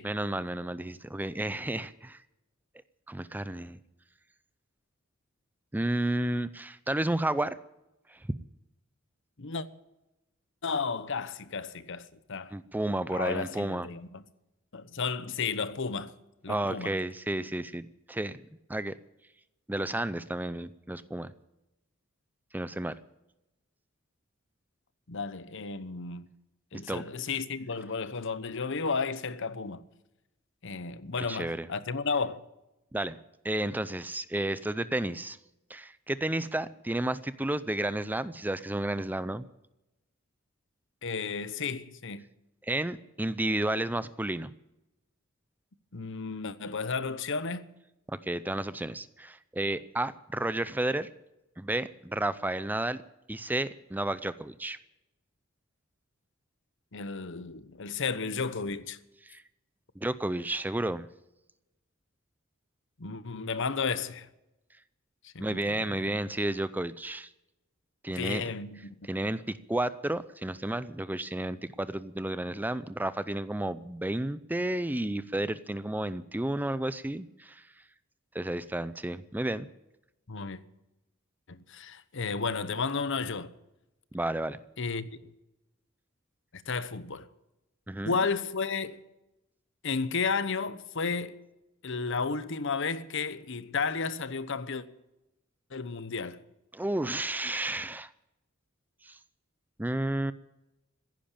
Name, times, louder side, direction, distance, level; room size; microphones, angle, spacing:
voice 1, 0.0-2.2 3.1-3.8 5.7-7.5 8.1-8.3 12.5-13.9 16.5-18.4 18.7-19.0 19.7-21.3 22.5-22.9 26.7-27.0 31.3-31.7 32.9-33.2 33.4-35.4 35.7-39.5 42.6-44.5 48.1-51.1 51.6-53.0 53.3-54.8 59.2-59.4 60.0-61.1 65.4-67.3 68.0-68.4 69.0-77.7 78.3-79.7 84.1-84.6 87.9-88.1 96.7-98.1 99.0-99.2 99.8-100.3, right 1 dB, 10° right, 0.5 m, -32 dB
voice 2, 10.6-12.5 13.1-14.2 14.7-16.1 16.4-16.9 25.1-26.3 26.7-29.8 30.6-32.4 41.0-42.2 45.9-47.7 56.9-59.0 63.0-64.3 65.2-66.1 68.1-69.0 80.3-80.6 81.5-83.5 84.8-85.3 86.7-87.3 88.0-89.0 89.8-91.4 91.8-94.9 95.7-96.4, left 4 dB, 65° left, 1.0 m, -33 dB
15.5 x 10.5 x 8.7 m
head